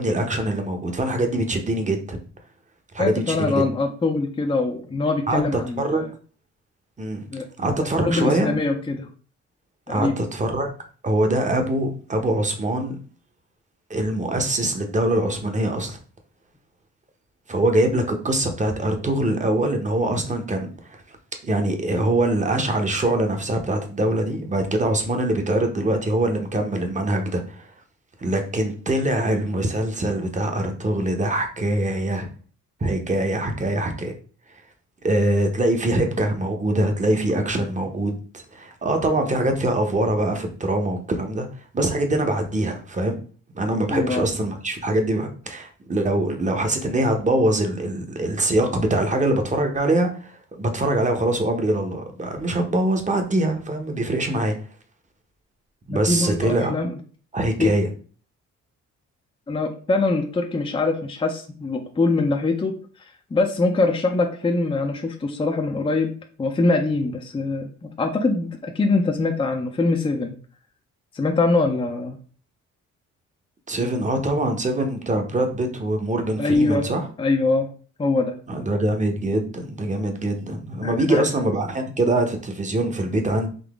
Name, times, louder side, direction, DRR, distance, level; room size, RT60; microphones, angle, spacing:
voice 1, 0.0-2.2 2.9-3.6 5.3-6.0 7.0-7.2 7.6-8.5 9.9-10.7 11.0-13.0 13.9-16.0 17.5-21.2 21.4-27.7 28.2-32.3 32.8-34.2 35.0-41.5 41.7-43.2 43.5-54.5 55.9-56.7 57.3-57.9 73.7-77.0 78.5-83.5, right 1 dB, 25° right, 4 dB, 0.9 m, -23 dB
voice 2, 3.0-6.1 7.3-7.5 7.7-9.1 9.9-10.2 43.9-44.2 55.9-57.0 57.6-57.7 59.5-62.8 63.3-70.3 71.1-72.2 76.4-76.9 77.2-77.7 78.0-78.4 80.8-81.2, left 3 dB, 20° left, 4 dB, 0.6 m, -23 dB
3.9 x 2.8 x 3.5 m, 0.40 s
cardioid pair, 90°, 30 cm